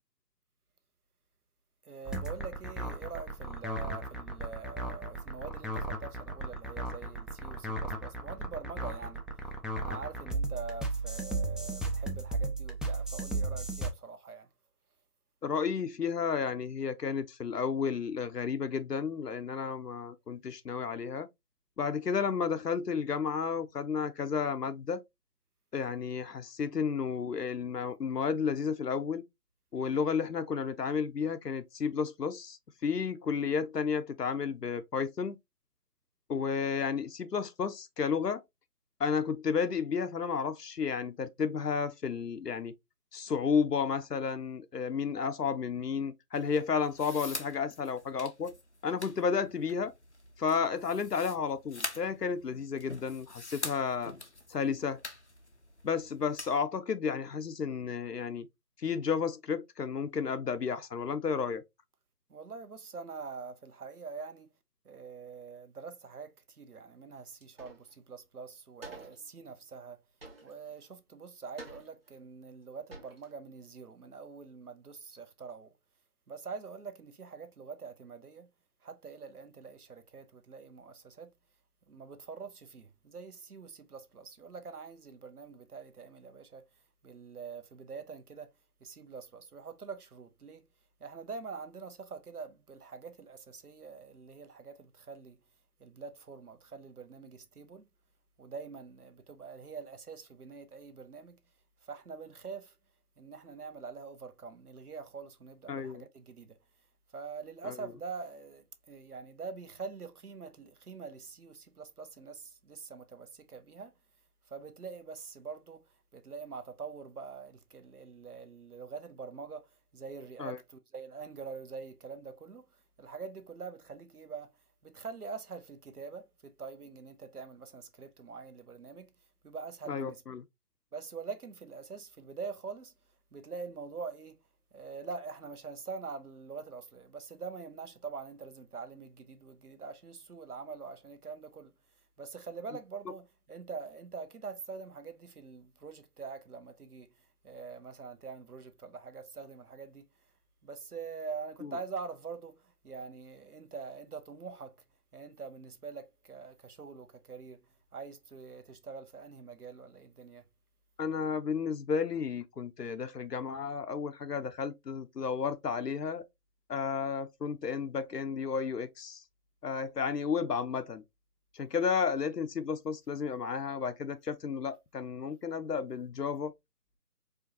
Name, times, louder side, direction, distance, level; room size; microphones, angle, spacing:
voice 1, 1.8-9.2 9.7-14.5 62.3-64.5 64.8-70.0 70.4-75.7 76.3-78.5 78.8-81.3 81.9-86.6 87.0-88.5 88.8-90.7 91.0-95.4 95.8-97.9 98.4-101.4 101.8-102.7 103.2-106.6 107.1-113.9 114.5-115.9 116.1-122.6 123.0-124.5 124.8-129.1 129.4-130.2 130.9-132.9 133.3-134.4 134.7-141.7 142.2-147.1 147.4-150.1 150.6-154.8 155.1-157.6 157.9-160.4, right 5 dB, 70° right, 0.9 m, -44 dB
sound 1, 2.1-13.9, right 2 dB, ahead, 0.4 m, -35 dB
voice 2, 15.4-21.3 21.8-25.0 25.7-29.2 29.7-35.4 36.3-38.4 39.0-42.7 43.1-48.5 48.8-49.9 50.4-54.1 54.5-55.0 55.8-58.5 58.8-61.6 105.7-106.0 107.6-107.7 120.4-120.6 129.9-130.4 151.6-151.8 161.0-166.2 166.7-169.2 169.6-171.0 171.5-176.5, left 6 dB, 85° left, 0.8 m, -32 dB
sound 2, 46.3-56.6, left 2 dB, 50° left, 0.5 m, -44 dB
sound 3, 67.4-67.9 68.2-68.3 68.8-69.3 70.2-70.9 71.6-72.2 72.6-72.7 72.9-73.3, right 2 dB, 40° right, 1.1 m, -49 dB
4.6 x 2.6 x 2.8 m
figure-of-eight pair, 175°, 47 cm